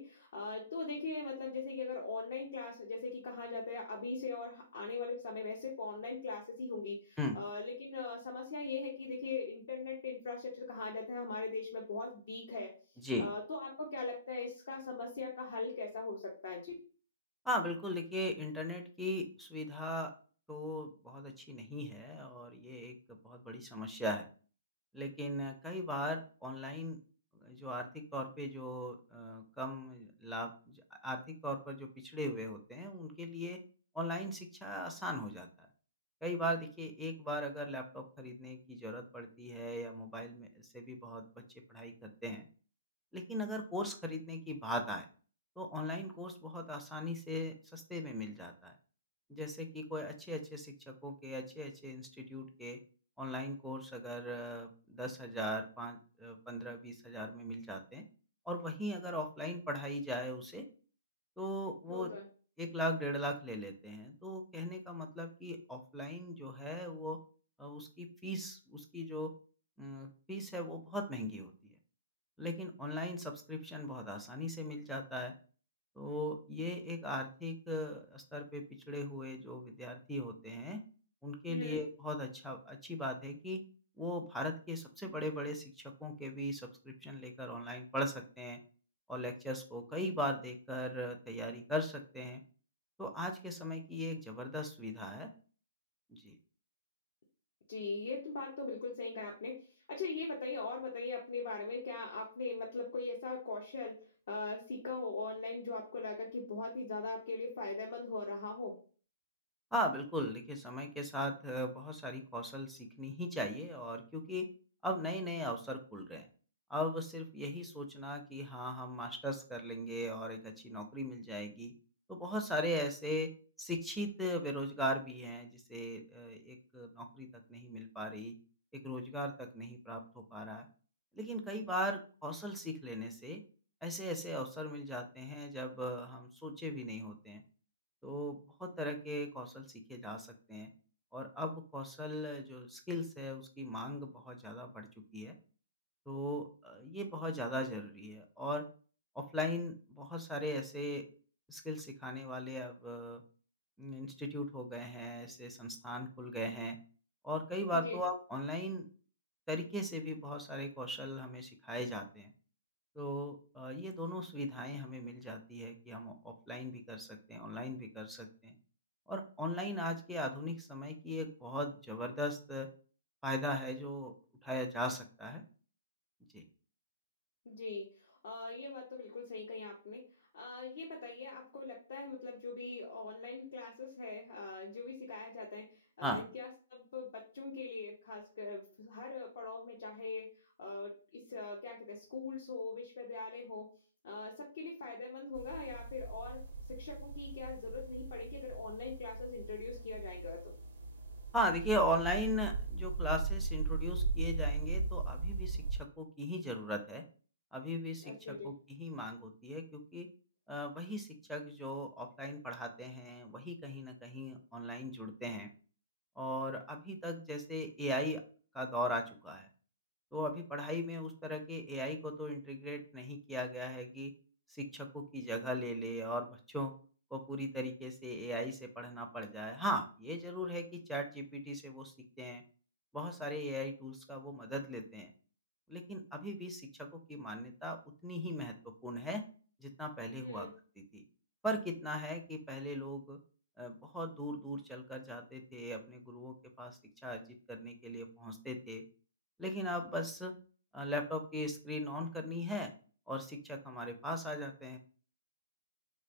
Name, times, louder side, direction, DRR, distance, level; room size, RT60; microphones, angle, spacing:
voice 1, 0.0-12.7 13.2-16.8 61.9-62.2 81.5-81.8 97.7-99.6 99.9-108.8 157.7-158.0 177.5-180.0 180.3-190.3 190.6-193.7 194.0-196.4 196.8-200.5 208.0-208.5 240.2-240.5, left 3 dB, 60° left, -1 dB, 0.6 m, -41 dB
voice 2, 17.4-20.1 20.5-24.3 24.9-27.0 27.4-33.6 33.9-35.5 36.2-41.4 41.7-42.4 43.1-45.0 45.6-48.7 49.3-52.8 53.2-58.0 58.5-60.6 61.4-62.1 62.6-67.2 67.6-69.3 69.8-71.5 72.4-75.3 76.0-80.8 81.2-83.6 84.0-85.7 86.0-88.6 89.1-92.4 93.0-95.3 96.1-96.3 109.7-114.5 114.8-116.3 116.7-121.7 122.1-123.3 123.6-128.3 128.7-130.7 131.1-133.4 133.8-137.4 138.0-140.7 141.1-144.9 145.1-145.4 146.1-148.6 149.2-151.0 151.5-153.2 153.8-156.8 157.2-158.9 159.5-162.3 163.0-168.6 169.1-172.7 173.2-174.1 174.4-175.4 176.3-176.4 186.0-186.2 201.3-207.0 207.5-208.1 208.4-210.1 210.5-215.5 216.2-218.2 218.5-219.5 220.1-224.1 224.6-226.7 227.1-232.4 232.9-235.1 235.7-237.8 238.0-238.5 238.8-239.2 239.6-240.5 240.9-241.0 241.4-243.2 243.6-247.2 247.5-248.8 249.4-250.3 250.7-252.7 253.1-254.8, equal, ahead, 1 dB, 0.4 m, -39 dB
sound 1, 195.3-205.8, right 3 dB, 55° right, 0.5 m, -38 dB
2.7 x 2.1 x 2.5 m, 0.38 s
figure-of-eight pair, 130°, 0 cm